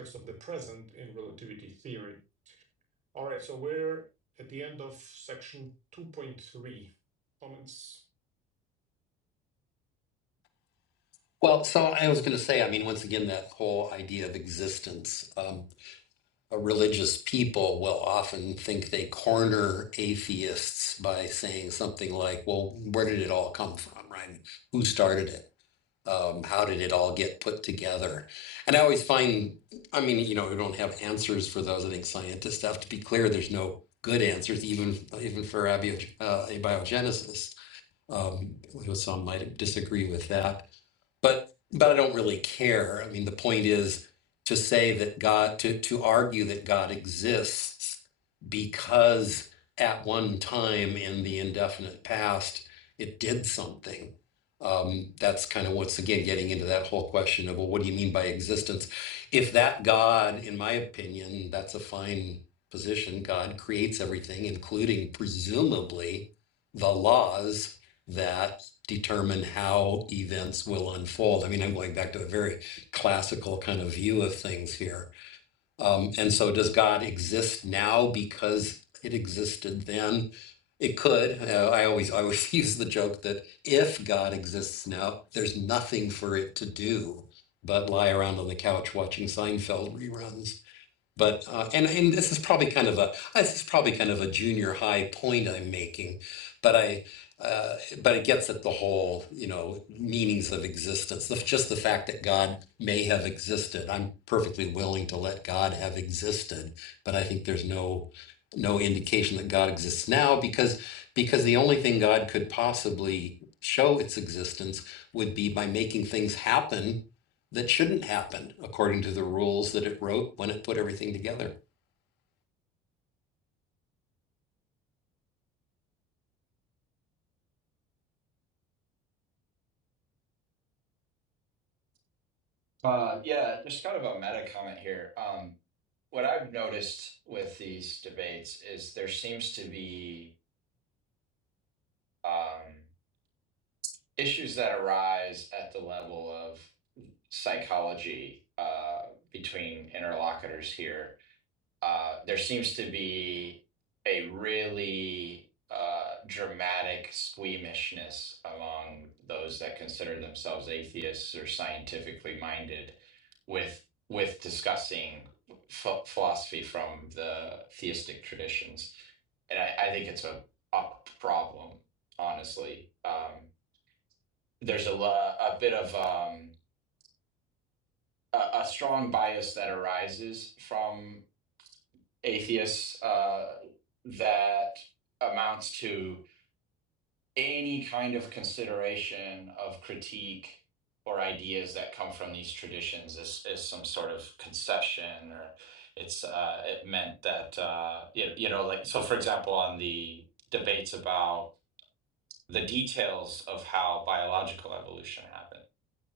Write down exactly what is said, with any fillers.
of the present in relativity theory. All right, so we're at the end of section two point three. Comments? Well, so I was going to say, I mean, once again, that whole idea of existence. Um, a religious people will often think they corner atheists by saying something like, well, where did it all come from, right? Who started it? Um, how did it all get put together? And I always find, I mean, you know, we don't have answers for those. I think scientists have to be clear. There's no good answers, even even for abio, uh, abiogenesis. Um, some might disagree with that. But but I don't really care. I mean, the point is to say that God, to, to argue that God exists because at one time in the indefinite past, it did something. Um, that's kind of once again getting into that whole question of, well, what do you mean by existence? If that God, in my opinion, that's a fine position. God creates everything, including presumably the laws that determine how events will unfold. I mean, I'm going back to a very classical kind of view of things here. Um, and so does God exist now because it existed then? It could. Uh, I always I always use the joke that if God exists now, there's nothing for it to do but lie around on the couch watching Seinfeld reruns. But uh, and and this is probably kind of a this is probably kind of a junior high point I'm making, but I uh, but it gets at the whole, you know, meanings of existence. Just the fact that God may have existed, I'm perfectly willing to let God have existed, but I think there's no no indication that God exists now because because the only thing God could possibly show its existence would be by making things happen that shouldn't happen according to the rules that it wrote when it put everything together. Uh, yeah, just kind of a meta comment here. Um, what I've noticed with these debates is there seems to be um, issues that arise at the level of psychology uh, between interlocutors here. Uh, there seems to be a really uh, dramatic squeamishness among those that consider themselves atheists or scientifically minded with with discussing ph- philosophy from the theistic traditions. And I, I think it's a, a problem, honestly. Um, there's a, a bit of... Um, a, a strong bias that arises from atheists uh, that amounts to any kind of consideration of critique or ideas that come from these traditions is, is some sort of concession, or it's uh, it meant that uh, you, you know, like, so for example, on the debates about the details of how biological evolution happened,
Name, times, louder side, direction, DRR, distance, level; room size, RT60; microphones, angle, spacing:
voice 1, 0.0-2.2 2.5-2.6 3.1-4.0 4.4-6.9 7.4-8.0, right 5 dB, 45° right, 6 dB, 5.4 m, -41 dB
voice 2, 11.4-16.0 16.5-25.4 26.1-33.7 34.0-37.8 38.1-40.6 41.2-41.4 41.7-44.0 44.5-48.0 48.5-49.5 49.8-54.1 54.6-62.4 62.7-66.2 66.7-67.7 68.1-75.4 75.8-80.5 80.8-87.2 87.6-90.8 91.2-108.3 108.5-113.3 113.6-117.0 117.5-121.5, left 9 dB, 75° left, 7 dB, 2.2 m, -28 dB
voice 3, 132.8-135.5 136.1-140.3 142.2-142.8 144.2-146.7 147.0-147.1 147.3-148.3 148.6-149.1 149.4-151.1 151.8-153.5 154.0-155.4 155.7-163.1 163.5-163.8 164.1-165.2 165.7-169.1 169.5-170.4 170.7-170.8 171.2-171.7 172.2-173.4 174.6-176.5 178.3-181.2 182.2-183.7 184.0-184.8 185.2-186.2 187.4-190.6 191.1-200.2 200.5-201.5 202.5-205.6, right 6 dB, 60° right, 4 dB, 4.7 m, -33 dB
15.5 x 9.8 x 2.9 m, 0.25 s
cardioid pair, 110°, 18 cm